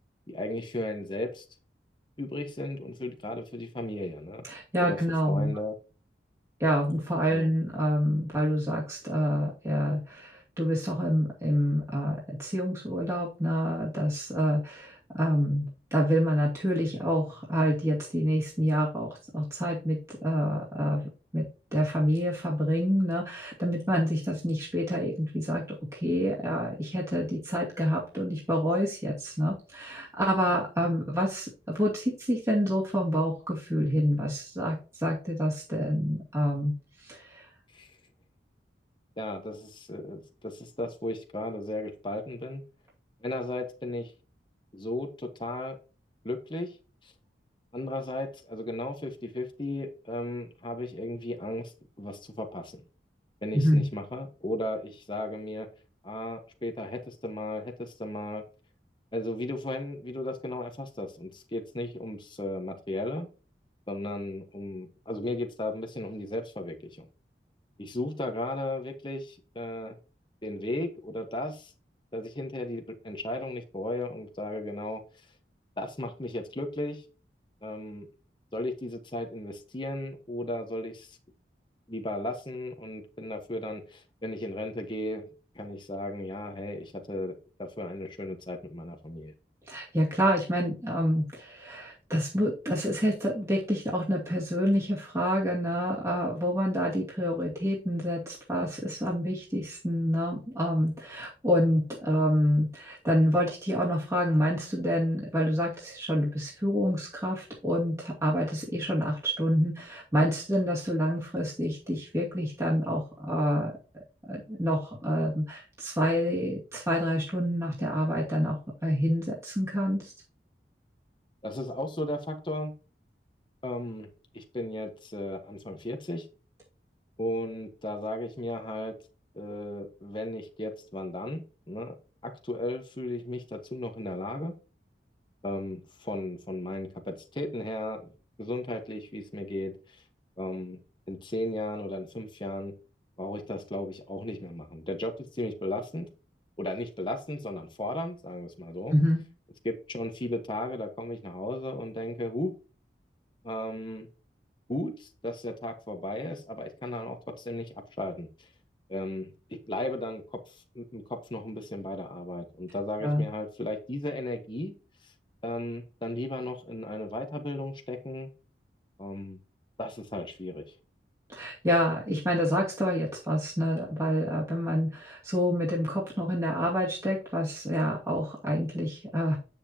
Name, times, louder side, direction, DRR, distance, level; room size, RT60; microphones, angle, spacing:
voice 1, 0.3-1.5 2.2-4.4 4.8-5.0 5.3-5.8 7.3-7.5 37.7-38.0 39.2-42.6 43.2-44.1 44.7-45.8 46.2-46.8 47.0-47.1 47.7-51.7 52.0-52.8 53.4-55.7 56.0-58.4 59.1-63.3 63.9-67.0 67.8-70.0 70.4-71.7 72.1-75.0 75.8-77.0 77.6-78.1 78.5-81.2 81.9-85.2 85.5-87.3 87.6-89.3 121.4-122.7 123.6-126.3 127.2-129.0 129.3-131.9 132.2-134.6 135.4-138.1 138.4-140.0 140.4-140.8 141.1-142.7 143.2-146.1 146.6-148.9 149.6-152.5 153.4-154.1 154.7-158.5 158.9-164.7 165.0-165.1 165.4-168.3 169.0-169.4 169.8-170.7, left 1 dB, 25° left, 4 dB, 1.3 m, -35 dB
voice 2, 4.4-5.5 6.6-19.1 19.3-21.4 21.7-25.6 25.9-36.7 37.0-37.5 53.5-53.8 89.7-113.7 114.3-118.5 118.8-120.1 148.9-149.2 163.0-163.2 171.3-179.4, equal, 15° right, -5 dB, 2.5 m, -27 dB
10.0 x 6.9 x 2.9 m, 0.34 s
head